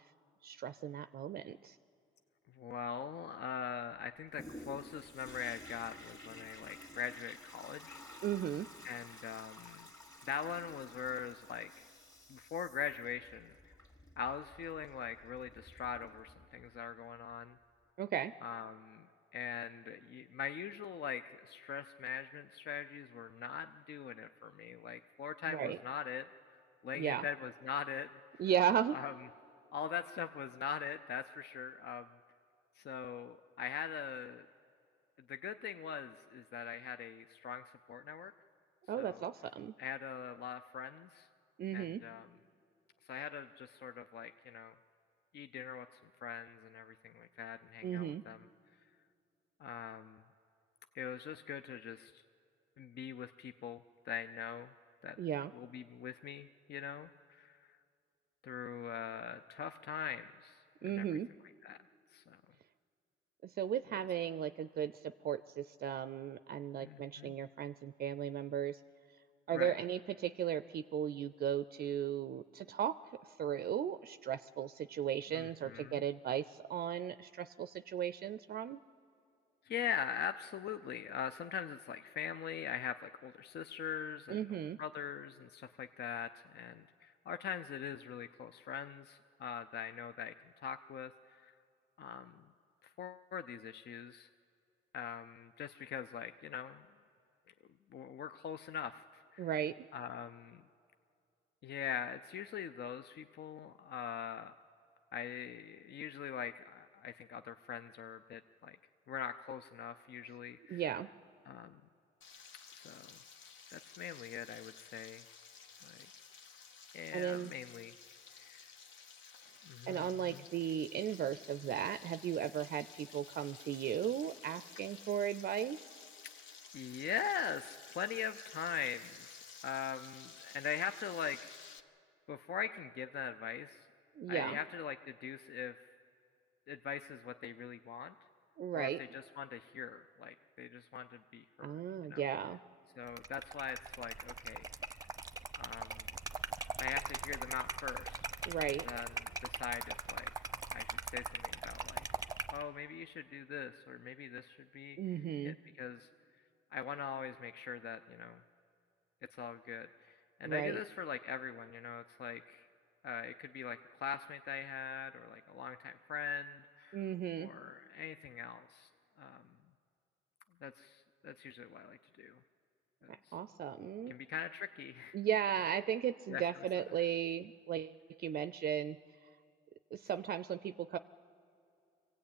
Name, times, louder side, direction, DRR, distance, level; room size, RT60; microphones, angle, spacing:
voice 1, 0.4-1.8 8.2-8.7 18.0-18.3 25.5-25.8 27.0-27.3 28.4-29.0 38.9-39.7 41.6-42.0 47.8-48.2 55.2-55.5 60.8-61.3 63.4-68.8 69.5-78.8 84.3-84.8 99.4-99.9 110.7-111.1 117.1-117.5 119.9-125.8 134.2-134.6 138.6-139.0 141.6-142.6 148.5-148.9 155.0-155.6 160.4-160.8 166.9-167.5 173.1-174.1 175.1-179.0 179.9-181.0, right 9 dB, 50° right, 14 dB, 0.4 m, -36 dB
voice 2, 2.5-8.0 8.8-9.9 10.3-11.9 12.3-13.5 14.2-17.6 18.4-19.1 19.3-28.4 28.9-29.1 29.7-32.1 32.8-34.5 35.3-38.3 39.0-39.2 39.8-41.3 41.7-42.3 43.1-44.7 45.3-45.9 46.2-48.4 49.6-50.2 50.9-52.2 52.8-54.7 55.0-55.2 55.5-57.6 58.4-61.2 61.6-61.8 62.1-62.4 66.8-67.4 69.5-69.8 75.3-76.0 79.7-90.3 90.6-91.5 92.0-92.4 92.8-94.3 94.9-96.8 97.9-99.5 99.9-100.6 101.6-104.5 105.1-108.8 109.1-110.8 111.5-111.8 112.7-113.2 113.7-115.2 115.8-116.0 116.9-117.9 118.3-118.7 119.6-120.4 126.7-131.5 132.3-133.9 134.3-135.8 136.7-138.1 138.7-141.7 142.1-142.2 143.0-144.7 145.6-146.1 146.8-148.2 148.8-149.1 149.4-150.3 150.7-152.1 152.5-155.0 155.4-156.1 156.7-158.4 159.3-162.7 163.0-167.0 167.4-168.9 169.2-169.5 170.6-172.4 173.0-173.3 174.1-175.2 176.3-176.5, left 8 dB, 55° left, 11 dB, 0.5 m, -42 dB
Toilet flush, 4.3-16.8 17.3-17.4, left 1 dB, 15° left, 2.1 m, -54 dB
Frying (food), 112.2-131.8, left 6 dB, 75° left, 1.1 m, -55 dB
Liquid, 143.1-152.6, right 3 dB, 20° right, 0.7 m, -41 dB
24.0 x 16.5 x 8.7 m, 2.5 s
cardioid pair, 90°, 20 cm